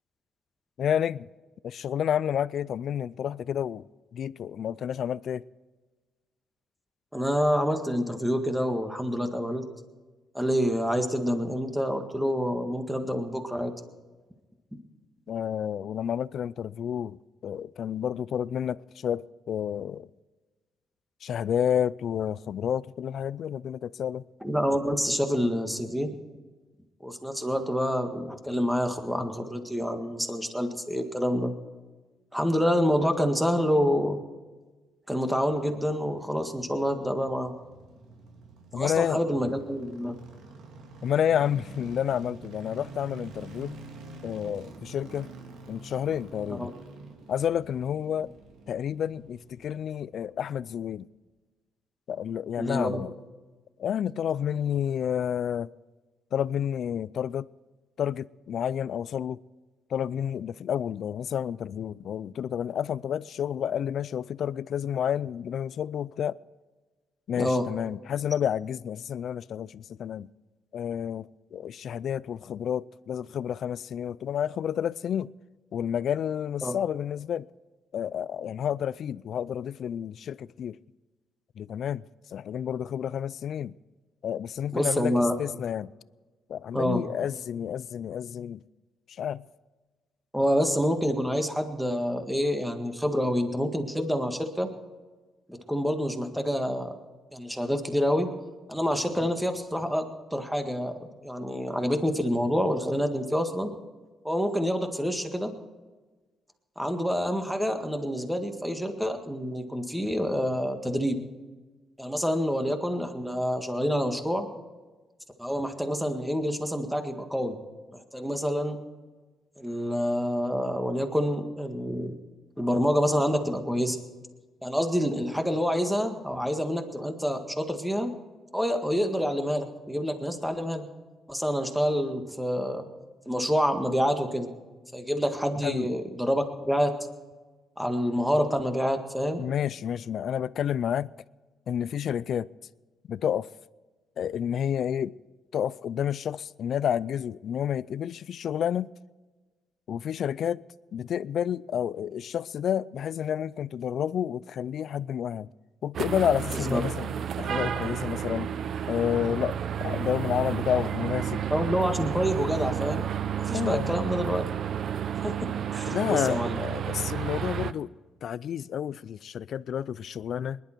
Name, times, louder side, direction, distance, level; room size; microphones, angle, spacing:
voice 1, 0.8-1.3 1.6-3.9 4.1-5.4 15.3-17.2 17.4-20.1 21.2-24.2 38.7-39.2 41.0-43.8 44.2-45.3 45.7-46.7 47.3-48.3 48.7-51.1 52.1-53.1 53.8-55.7 56.3-57.5 58.0-59.4 59.9-66.4 67.3-70.3 70.7-75.3 75.7-77.5 77.9-80.8 81.6-83.7 84.2-85.9 86.5-88.6 89.1-89.4 135.6-135.9 139.4-141.1 141.7-142.5 143.1-143.5 144.2-145.1 145.5-148.9 149.9-150.6 150.9-155.5 155.8-158.5 158.9-161.4 163.5-163.9 165.9-167.9 168.2-170.6, left 9 dB, 65° left, 0.4 m, -30 dB
voice 2, 7.1-9.6 10.3-13.7 14.7-14.8 24.4-26.1 27.0-31.5 32.3-34.2 35.1-37.5 38.7-40.2 46.6-46.7 52.6-53.0 67.4-67.6 76.6-76.7 84.7-85.3 86.7-87.0 90.3-94.7 95.5-96.9 97.3-98.3 98.7-100.9 101.2-103.7 104.2-105.5 106.8-111.2 112.0-114.5 115.4-117.6 117.9-118.8 119.6-122.1 122.6-124.0 124.6-128.1 128.5-130.9 131.3-132.9 133.3-134.5 134.9-136.9 137.8-139.4 156.7-156.8 161.5-163.1 163.4-164.4 165.2-166.6, equal, ahead, 1.8 m, -27 dB
sound 1, 35.4-50.4 50.7-50.8, right 3 dB, 80° right, 2.1 m, -47 dB
sound 2, 155.9-167.7, right 9 dB, 65° right, 0.6 m, -31 dB
20.0 x 11.5 x 4.5 m
cardioid pair, 90°, 0 cm